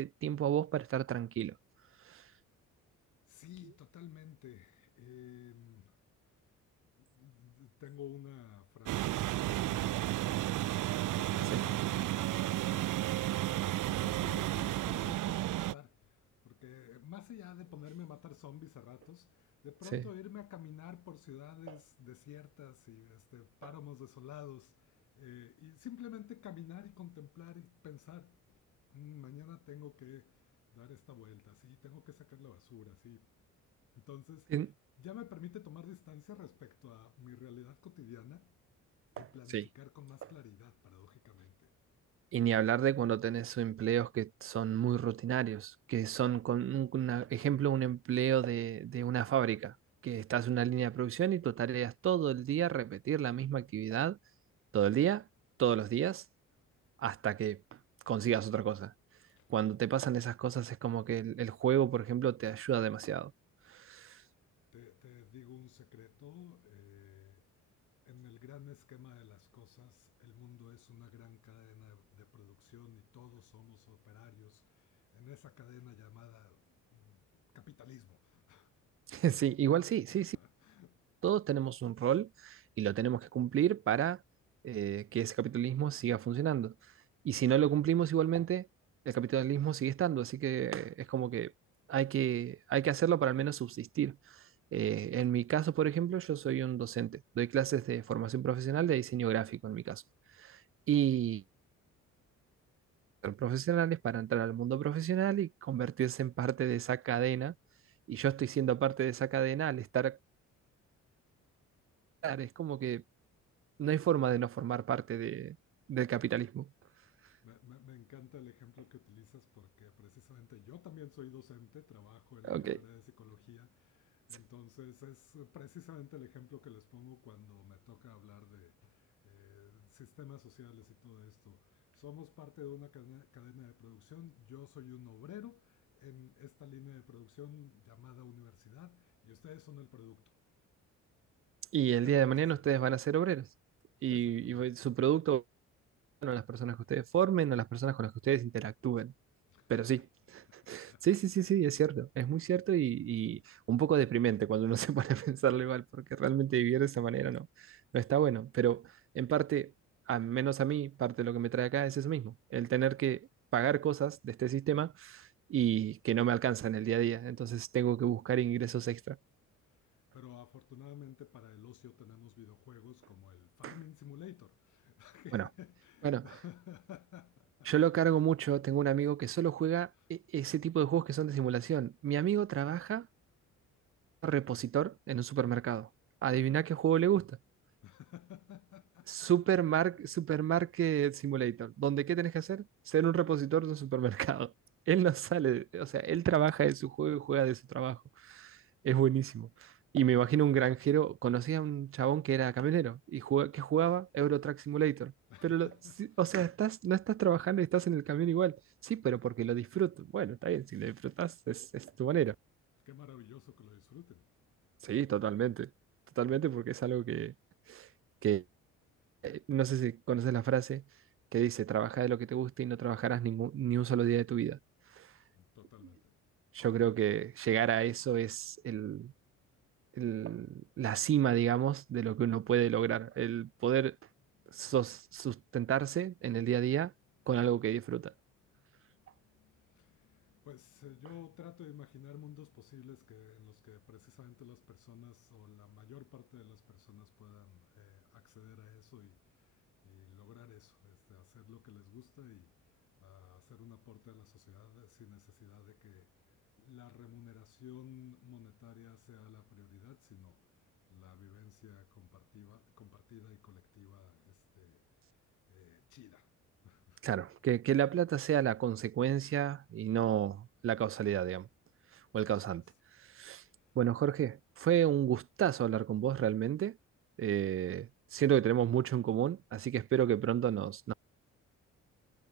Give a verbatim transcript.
tiempo a vos para estar tranquilo. Sí, totalmente. Eh, tengo una frase. Sí. Porque más allá de ponerme a matar zombies a ratos, de pronto sí. irme a caminar por ciudades desiertas y este, páramos desolados, eh, y simplemente caminar y contemplar y pensar, mmm, mañana tengo que dar esta vuelta, sí, tengo que sacar la basura, sí. Entonces, ¿En? ya me permite tomar distancia respecto a mi realidad cotidiana y planificar sí. con más claridad, paradójicamente. Y ni hablar de cuando tenés empleos que son muy rutinarios, que son, con un una, ejemplo, un empleo de, de una fábrica, que estás en una línea de producción y tu tarea es todo el día repetir la misma actividad, todo el día, todos los días, hasta que consigas otra cosa. Cuando te pasan esas cosas es como que el, el juego, por ejemplo, te ayuda demasiado. Te, te digo un secreto, eh, en el gran esquema de las cosas, el mundo es una gran cadena de producción y todos somos operarios en esa cadena llamada capitalismo. Sí, igual sí, sí, sí. Todos tenemos un rol y lo tenemos que cumplir para eh, que ese capitalismo siga funcionando. Y si no lo cumplimos igualmente, el capitalismo sigue estando. Así que es como que hay que, hay que hacerlo para al menos subsistir. Eh, en mi caso, por ejemplo, yo soy un docente. Doy clases de formación profesional de diseño gráfico en mi caso. Y profesionales para entrar al mundo profesional y convertirse en parte de esa cadena. Y yo estoy siendo parte de esa cadena al estar... Es como que no hay forma de no formar parte de, del capitalismo. Me, me encanta el ejemplo que utilizas porque precisamente yo también soy docente, trabajo en la okay. carrera de psicología. Entonces es precisamente el ejemplo que les pongo cuando me toca hablar de eh, sistemas sociales y todo esto. Somos parte de una cadena, cadena de producción. Yo soy un obrero en esta línea de producción llamada universidad y ustedes son el producto. Y el día de mañana ustedes van a ser obreros. Y, y su producto no las personas que ustedes formen, no las personas con las que ustedes interactúen. Pero sí. Sí, sí, sí, sí, es cierto. Es muy cierto y, y un poco deprimente cuando uno se pone a pensarlo igual, porque realmente vivir de esa manera no, no está bueno. Pero en parte, al menos a mí, parte de lo que me trae acá es eso mismo. El tener que pagar cosas de este sistema y que no me alcanzan el día a día. Entonces tengo que buscar ingresos extra. Pero afortunadamente para el ocio tenemos videojuegos como el Farming Simulator. Bueno, bueno. Yo lo cargo mucho, tengo un amigo que solo juega ese tipo de juegos que son de simulación. Mi amigo trabaja repositor en un supermercado. Adivina qué juego le gusta. Supermarket, Supermarket Simulator. ¿Dónde qué tenés que hacer? Ser un repositor de un supermercado. Él no sale, o sea, él trabaja de su juego y juega de su trabajo. Es buenísimo. Y me imagino un granjero, conocía a un chabón que era camionero y jugaba, que jugaba Euro Truck Simulator. Pero, lo, o sea, estás, no estás trabajando y estás en el camión igual. Sí, pero porque lo disfruto. Bueno, está bien, si lo disfrutas es, es tu manera. Qué maravilloso que lo disfruten. Sí, totalmente. Totalmente porque es algo que, que eh, no sé si conoces la frase que dice, trabaja de lo que te guste y no trabajarás ningún, ni un solo día de tu vida. Totalmente. Yo creo que llegar a eso es el... El, la cima, digamos, de lo que uno puede lograr, el poder sos, sustentarse en el día a día con algo que disfruta. Pues eh, yo trato de imaginar mundos posibles que, en los que precisamente las personas o la mayor parte de las personas puedan eh, acceder a eso y, y lograr eso, este, hacer lo que les gusta y uh, hacer un aporte a la sociedad sin necesidad de que la remuneración monetaria sea la prioridad, sino la vivencia compartida, compartida y colectiva este, eh, chida. Claro, que, que la plata sea la consecuencia y no la causalidad, digamos, o el causante. Bueno, Jorge, fue un gustazo hablar con vos realmente. Eh, siento que tenemos mucho en común, así que espero que pronto nos... nos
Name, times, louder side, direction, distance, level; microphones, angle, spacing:
voice 1, 0.0-1.6 2.1-2.2 11.5-11.6 19.9-20.0 34.5-34.7 39.2-39.3 39.5-39.6 42.3-49.7 50.0-54.2 54.7-55.2 55.6-56.2 57.0-57.6 58.1-58.9 59.5-63.3 63.7-64.2 79.1-80.4 81.2-84.2 84.6-86.7 87.2-88.7 89.1-91.5 91.9-94.2 94.7-100.0 100.4-100.6 100.9-101.4 103.2-107.5 108.1-110.2 112.2-113.0 113.8-115.6 115.9-116.7 122.4-122.8 141.7-143.5 144.0-145.4 146.2-149.1 149.7-150.0 150.3-159.7 160.1-169.2 173.6-173.7 175.3-175.5 176.0-176.2 177.7-183.1 184.2-185.9 186.2-187.4 189.1-194.5 194.9-198.6 198.8-205.1 205.4-205.7 206.0-212.3 214.8-215.7 216.2-217.3 217.7-217.9 218.2-218.4 219.2-220.8 221.3-224.6 225.0-225.1 226.5-229.1 230.0-234.0 234.5-236.9 237.3-238.1 267.0-271.5 272.1-272.6 273.1-273.4 273.8-276.8 277.2-280.9, right 10 dB, 45° right, 0.5 m, -31 dB
voice 2, 3.3-6.0 7.0-28.6 28.9-30.5 30.7-33.3 33.9-34.7 35.0-38.5 39.2-41.7 46.1-46.3 59.4-59.5 64.7-67.4 68.1-76.6 76.9-77.2 77.5-78.7 80.1-81.0 117.4-140.2 142.0-142.6 144.1-144.7 149.5-150.1 150.6-151.7 170.1-178.4 179.5-180.1 187.8-189.5 189.9-191.1 196.1-196.4 205.3-206.3 212.9-214.2 225.4-226.1 234.6-234.8 237.2-237.3 238.8-249.6 249.8-252.5 253.0-260.4 260.9-264.8 265.5-266.3 266.6-267.0 272.2-272.8 273.7-273.8, left 12 dB, 75° left, 5.4 m, -53 dB
sound 1, 8.9-15.7, right 15 dB, 85° right, 1.6 m, -33 dB
cardioid pair, 90°, 30 cm